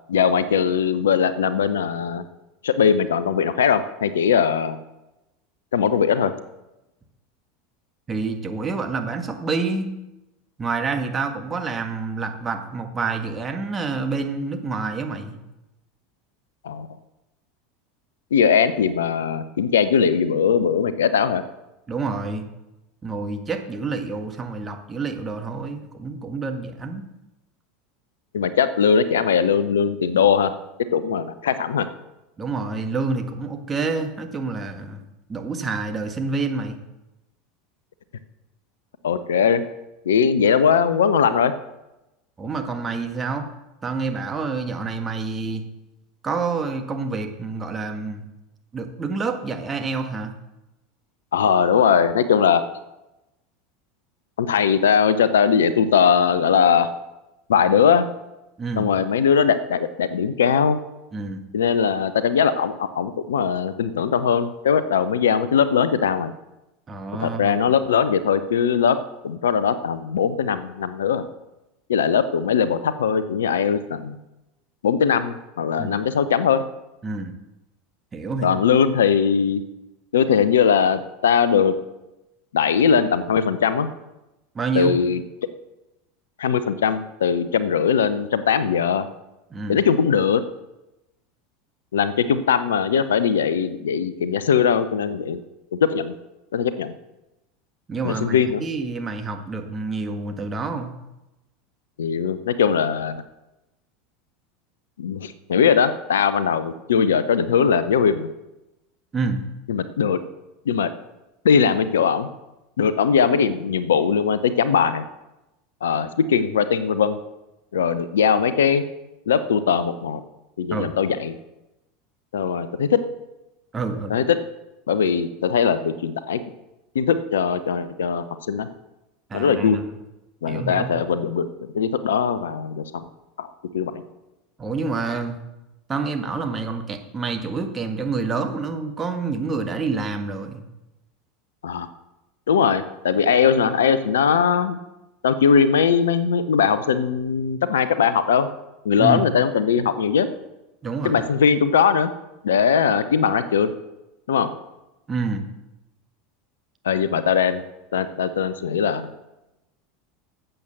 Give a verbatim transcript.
Giờ ngoại trừ bên là, là bên uh, Shopee mình chọn công việc nào khác không? Hay chỉ uh, cái mỗi công việc đó thôi? Thì chủ yếu vẫn là bán Shopee. Ngoài ra thì tao cũng có làm lặt vặt một vài dự án bên nước ngoài với mày. Cái dự án gì mà kiểm tra dữ liệu gì bữa bữa mày kể tao hả? Đúng rồi, ngồi check dữ liệu xong rồi lọc dữ liệu đồ thôi, cũng cũng đơn giản. Nhưng mà chắc lương nó trả mày là lương lương tiền đô ha, chứ cũng là khá khẩm ha. Đúng rồi, lương thì cũng ok, nói chung là đủ xài đời sinh viên mày. Ok, vậy vậy là quá quá ngon lành rồi. Ủa mà còn mày sao? Tao nghe bảo dạo này mày có công việc gọi là được đứng lớp dạy ai eo hả? Ờ đúng rồi, nói chung là ông thầy tao cho tao đi dạy tutor gọi là vài đứa, ừ. Xong rồi mấy đứa đó đạt đạt, đạt điểm cao, ừ. Cho nên là tao cảm giác là ổng ổng cũng là tin tưởng tao hơn, cái bắt đầu mới giao mấy cái lớp lớn cho tao mà. À. Thật ra nó lớp lớn vậy thôi chứ lớp cũng có đâu đó tầm bốn tới năm năm nữa, với lại lớp của mấy level thấp thôi, cũng như ai eo tầm bốn tới năm hoặc là năm tới sáu chấm thôi. Ừ. Hiểu, còn hiểu. lương thì lương thì hình như là tao được đẩy lên tầm hai mươi phần trăm á. Bao nhiêu? Từ hai mươi phần trăm, từ trăm rưỡi lên trăm tám giờ. Ừ. Thì nói chung cũng được, làm cho trung tâm mà chứ không phải đi dạy dạy kèm gia sư đâu, cho nên vậy cũng chấp nhận, có thể chấp nhận. Nhưng mà mày, mày học được nhiều từ đó không? Nhiều, nói chung là mày biết rồi đó, tao ban đầu chưa giờ có định hướng làm giáo viên, ừ. Nhưng mà được, nhưng mà đi làm ở chỗ ổng được, ổng giao mấy cái nhiệm vụ liên quan tới chấm bài, uh, speaking, writing vân vân, rồi được giao mấy cái lớp tutor một một thì ừ. tao dạy, tao rồi tao thấy thích, ừ. tao thấy thích bởi vì tao thấy là được truyền tải kiến thức cho cho cho học sinh đó, à, rất là vui, và người ta sẽ vận dụng được cái kiến thức đó và rồi xong học cái kiểu vậy. Ủa nhưng mà tao nghe bảo là mày còn kèm, mày chủ yếu kèm cho người lớn, nó có những người đã đi làm rồi. À, đúng rồi, tại vì ai eo mà ai eo thì nó tao chỉ riêng mấy mấy mấy, mấy bạn học sinh cấp hai cấp ba học đâu, người lớn ừ. người ta cũng cần đi học nhiều nhất. Đúng rồi. Các bạn sinh viên cũng có nữa để uh, kiếm bằng ra trường, đúng không? Ừ. À, nhưng mà tao đang tao tao tao suy nghĩ là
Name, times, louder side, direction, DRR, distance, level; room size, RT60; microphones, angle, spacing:
voice 1, 0.1-2.2 2.6-4.8 5.7-6.3 16.6-16.9 18.3-21.4 28.3-30.5 30.9-31.9 39.0-39.6 40.1-41.5 51.3-52.6 54.4-56.9 57.5-58.1 58.8-60.8 61.5-66.3 67.2-69.0 69.2-71.2 71.9-74.2 74.8-76.6 78.4-79.6 80.1-81.7 82.5-83.9 84.7-85.2 86.4-89.1 89.7-90.4 91.9-95.4 95.7-96.1 96.5-96.9 98.0-98.6 102.0-103.2 105.0-108.3 109.7-110.2 110.7-110.9 111.4-112.3 112.8-115.1 115.8-117.2 117.7-118.8 119.3-120.2 120.6-121.4 122.3-123.0 124.1-124.4 124.9-126.4 126.9-128.7 129.3-129.8 130.4-133.0 133.4-133.5 133.7-134.0 141.6-141.9 142.5-144.8 145.2-148.5 148.8-150.3 151.0-152.1 152.4-153.7 154.3-154.5 156.8-157.6 157.9-159.1, left 7 dB, 70° left, 13 dB, 0.7 m, -20 dB
voice 2, 8.1-9.9 10.6-15.4 21.9-22.5 23.0-27.0 32.4-35.0 35.3-36.8 42.4-43.5 43.8-45.6 46.2-48.3 48.7-50.3 58.6-58.9 61.1-61.4 66.9-67.6 75.8-75.9 77.0-77.3 78.1-78.6 84.6-84.9 89.5-89.8 97.9-100.9 109.1-109.4 120.7-121.0 123.7-124.2 129.3-129.8 130.5-130.9 134.6-135.4 135.9-140.6 149.0-149.2 150.8-151.2 155.1-155.4, right 4 dB, 20° right, 5 dB, 1.8 m, -28 dB
12.0 x 7.9 x 6.8 m, 0.98 s
figure-of-eight pair, 75°, 0 cm